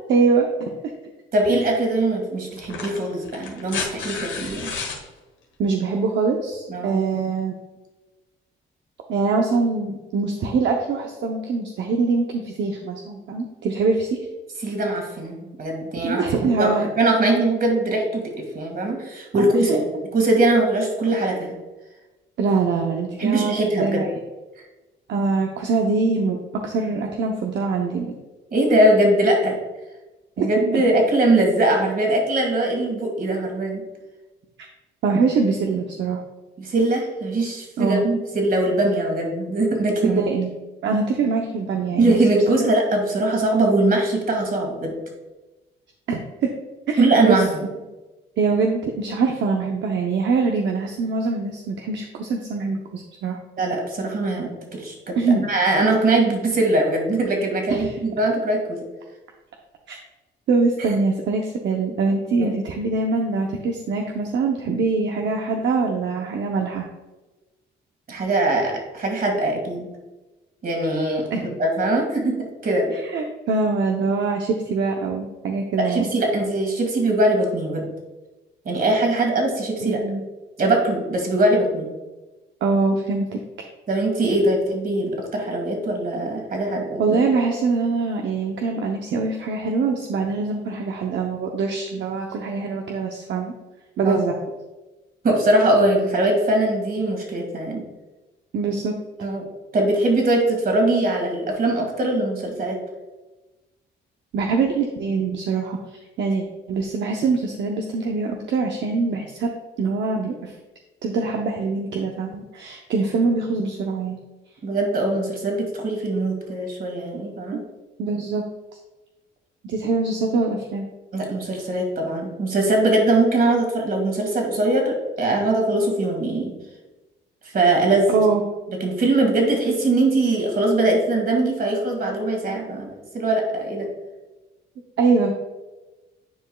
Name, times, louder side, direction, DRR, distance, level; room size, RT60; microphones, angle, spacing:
voice 1, 0.1-0.7 5.6-7.5 9.1-14.1 16.0-16.9 19.3-19.8 22.4-24.1 25.1-26.4 26.6-28.1 30.4-30.5 30.7-30.8 35.0-36.2 37.8-38.1 40.0-40.5 40.8-42.2 42.5-42.7 46.1-46.5 46.9-47.4 48.4-53.4 55.2-55.5 57.7-57.9 59.9-60.0 60.5-66.9 71.3-71.5 72.9-76.1 79.8-80.2 82.6-83.4 87.0-93.5 94.0-94.4 98.5-98.9 104.3-105.8 106.2-109.5 109.8-110.5 111.0-114.2 117.5-117.6 118.0-118.4 119.6-120.9 128.1-128.5 135.0-135.3, right 4 dB, 65° right, 2 dB, 0.7 m, -23 dB
voice 2, 1.3-4.7 6.7-7.0 14.6-19.8 20.1-21.6 23.2-24.1 24.6-24.7 28.5-29.6 30.4-33.8 36.6-40.2 42.0-44.9 47.0-47.7 53.6-55.2 55.5-58.9 62.4-62.6 68.1-69.9 70.6-71.3 71.6-72.9 75.8-77.9 78.7-80.0 80.6-81.9 83.9-87.2 94.0-94.3 95.2-97.8 99.2-99.4 99.7-102.8 114.6-117.6 121.1-126.5 127.4-128.1 128.8-133.9, right 2 dB, 45° right, 2 dB, 2.0 m, -21 dB
sound 1, 1.4-1.6 2.6-5.0 6.5-6.6, left 5 dB, 75° left, 1.6 m, -31 dB
10.5 x 4.6 x 2.3 m, 1.1 s
cardioid pair, 90°, 20 cm